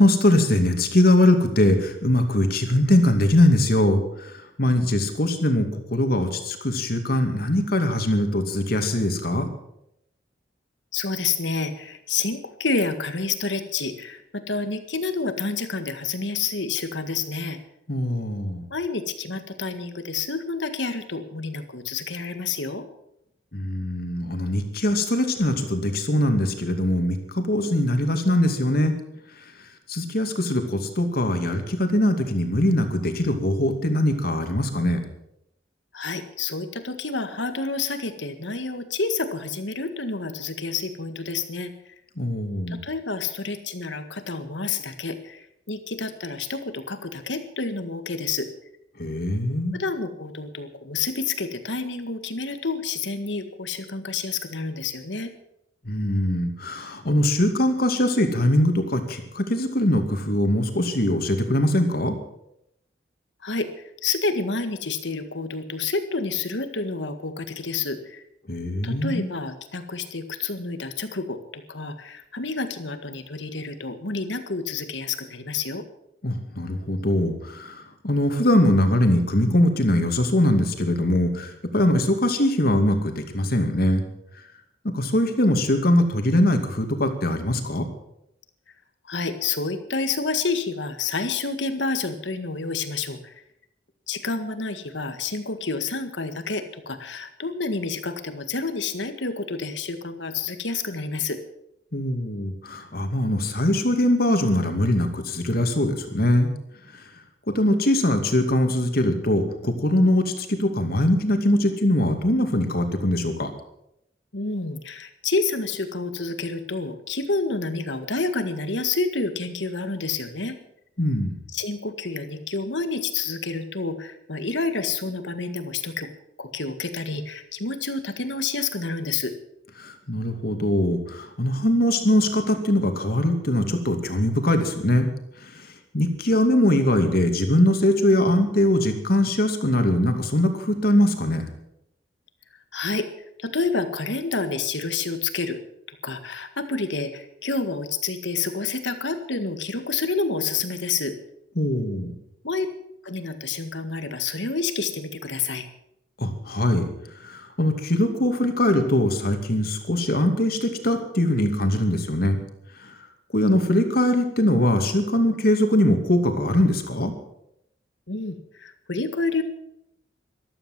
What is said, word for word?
ストレスで寝つきが悪くて、うまく気分転換できないんですよ。毎日少しでも心が落ち着く習慣、何から始めると続きやすいですか？そうですね。深呼吸や軽いストレッチ、また日記などは短時間で始めやすい習慣ですね。おー。毎日決まったタイミングで数分だけやると無理なく続けられますよ。うーん、あの日記やストレッチならちょっとできそうなんですけれども、三日坊主になりがちなんですよね。続きやすくするコツとか、やる気が出ない時に無理なくできる方法って何かありますかね？はい、そういった時はハードルを下げて内容を小さく始めるというのが続けやすいポイントですね。おー。例えばストレッチなら肩を回すだけ、日記だったら一言書くだけというのも OK です。へえ。普段の行動とこう結びつけてタイミングを決めると自然にこう習慣化しやすくなるんですよね。うーん。あの、習慣化しやすいタイミングとかきっかけ作りの工夫をもう少し教えてくれませんか？はい、すでに毎日している行動とセットにするというのが効果的です。へえ。例えば帰宅して靴を脱いだ直後とか、歯磨きの後に取り入れると無理なく続けやすくなりますよ。あ、なるほど。あの、普段の流れに組み込むっていうのは良さそうなんですけれども、やっぱりあの、忙しい日はうまくできませんよね。なんかそういう日でも習慣が途切れない工夫とかってありますか？はい、そういった忙しい日は最小限バージョンというのを用意しましょう。時間がない日は深呼吸をさんかいだけとか、どんなに短くてもゼロにしないということで習慣が続きやすくなります。おー。あ、まあ、あの、最小限バージョンなら無理なく続けられそうですよね。こうやってあの小さな習慣を続けると、心の落ち着きとか前向きな気持ちっていうのはどんな風に変わっていくんでしょうか？うん、小さな習慣を続けると気分の波が穏やかになりやすいという研究があるんですよね。うん。深呼吸や日記を毎日続けると、まあ、イライラしそうな場面でも一呼吸を受けたり、気持ちを立て直しやすくなるんです。なるほど。あの、反応の仕方っていうのが変わるっていうのはちょっと興味深いですよね。日記やメモ以外で自分の成長や安定を実感しやすくなる、なんかそんな工夫ってありますかね？はい。例えばカレンダーに印をつけるとか、アプリで今日は落ち着いて過ごせたかっていうのを記録するのもおすすめです。おお。前になった瞬間があれば、それを意識してみてください。あ、はい。あの、記録を振り返ると最近少し安定してきたっていうふうに感じるんですよね。こういうあの振り返りってのは習慣の継続にも効果があるんですか？うん。振り返り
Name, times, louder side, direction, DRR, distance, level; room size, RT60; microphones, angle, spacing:
voice 1, 0.0-9.5 17.9-18.6 23.5-28.9 29.9-35.0 42.2-42.8 49.0-49.8 55.9-62.2 68.5-69.3 76.2-84.0 84.8-87.9 101.9-106.5 107.5-113.5 121.0-121.4 129.8-135.1 135.4-135.7 135.9-141.4 151.6-152.1 156.2-156.9 157.2-162.4 162.8-162.9 163.3-167.1, left 1 dB, 55° left, 6 dB, 2.4 m, -22 dB
voice 2, 10.9-17.6 18.7-22.8 35.9-41.7 42.7-48.5 49.7-55.3 63.4-63.7 64.0-68.2 68.8-75.8 89.1-93.3 94.1-101.4 114.3-120.6 121.5-126.1 126.4-129.3 142.7-143.1 143.4-145.6 146.0-151.1 152.4-152.7 153.0-155.7 168.1-169.4, left 4 dB, 85° left, 9 dB, 1.8 m, -29 dB
14.0 x 13.0 x 7.5 m, 0.78 s
head